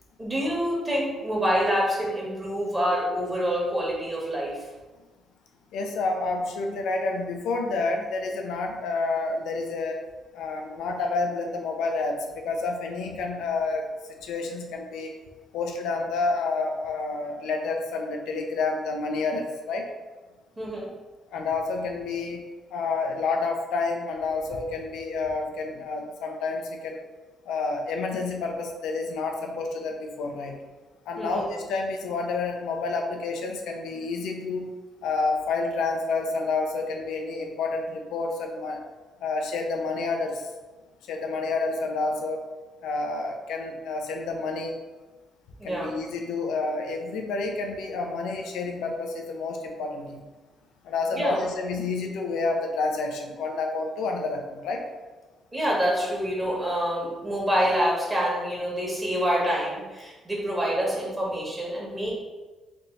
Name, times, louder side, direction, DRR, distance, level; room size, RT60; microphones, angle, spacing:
voice 1, 0.2-4.7 20.6-20.9 31.2-31.5 45.6-45.9 51.1-51.5 55.5-62.1, equal, 20° right, -4 dB, 1.5 m, -26 dB
voice 2, 5.7-10.0 10.3-12.2 12.4-13.8 14.2-15.1 15.5-19.8 21.3-22.4 22.7-27.0 27.5-30.6 31.1-34.7 35.0-38.8 39.2-40.5 41.1-42.5 42.8-44.7 45.6-50.2 50.8-54.8, left 3 dB, 85° left, 3 dB, 0.6 m, -29 dB
3.5 x 2.8 x 3.9 m, 1.2 s
cardioid pair, 90°, 0 cm